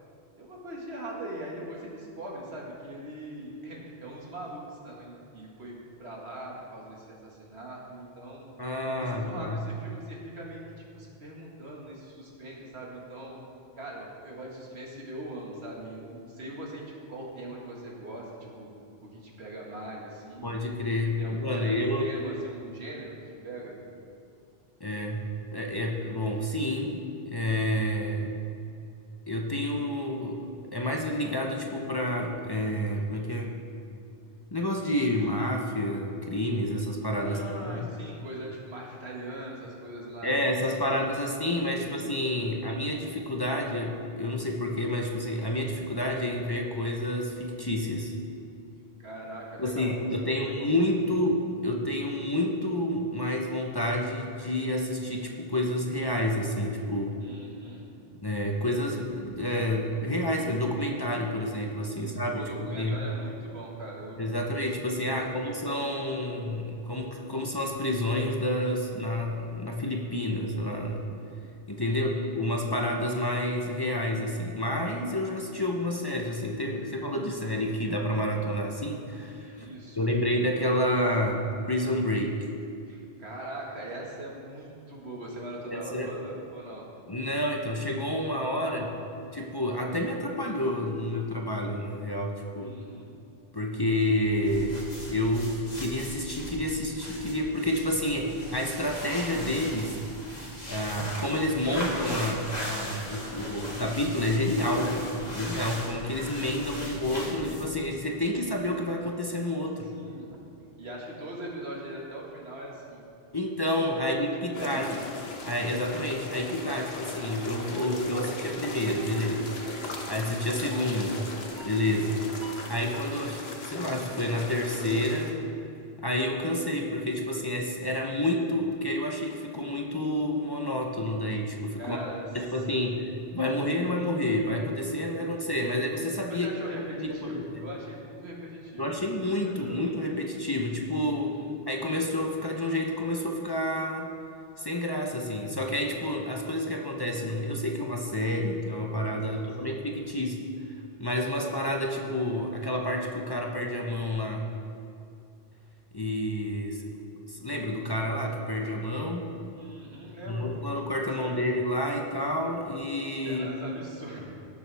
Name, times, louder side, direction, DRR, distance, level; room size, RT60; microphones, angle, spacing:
voice 1, 0.4-8.5 9.0-13.4 13.8-18.3 18.6-18.7 19.1-20.5 21.2-23.8 37.2-40.5 41.6-42.7 49.0-49.9 50.4-50.7 57.2-57.8 62.0-64.2 65.1-65.6 71.8-72.3 79.6-80.1 82.9-86.9 88.4-88.9 92.6-93.1 98.2-98.3 103.2-103.6 106.8-107.4 109.9-110.4 110.8-113.0 113.9-114.1 114.3-115.0 131.8-132.3 132.7-132.9 136.3-139.0 139.4-139.8 141.2-141.6 149.3-149.7 159.5-160.7 161.0-161.5 163.3-164.3, right 1 dB, 90° right, -3 dB, 2.2 m, -41 dB
voice 2, 8.6-9.6 20.4-22.1 24.8-25.2 25.5-28.4 29.3-33.6 34.5-37.4 37.7-37.9 40.2-48.1 49.6-57.2 58.1-63.0 64.2-71.1 71.7-79.7 79.9-82.4 85.7-86.1 87.1-88.9 89.3-92.8 93.5-94.8 95.1-100.0 100.7-109.9 113.3-115.0 115.4-121.3 121.6-122.2 122.7-125.4 126.0-132.0 132.3-136.5 137.0-137.7 138.8-141.4 141.7-144.1 144.6-150.4 151.0-154.5 155.9-156.8 157.3-159.3 160.3-163.5, left 1 dB, 25° left, 0 dB, 0.8 m, -29 dB
sound 1, 94.2-107.8, equal, 40° left, 2.0 m, -38 dB
sound 2, 114.5-125.3, left 2 dB, 75° left, 1.4 m, -39 dB
sound 3, 116.4-116.6 117.3-117.5 118.1-118.4 119.0-119.2 119.8-120.1 120.7-121.0 121.5-121.9 122.4-122.8, equal, 70° right, 2.8 m, -49 dB
18.0 x 7.1 x 3.5 m, 2.6 s
omnidirectional pair, 1.0 m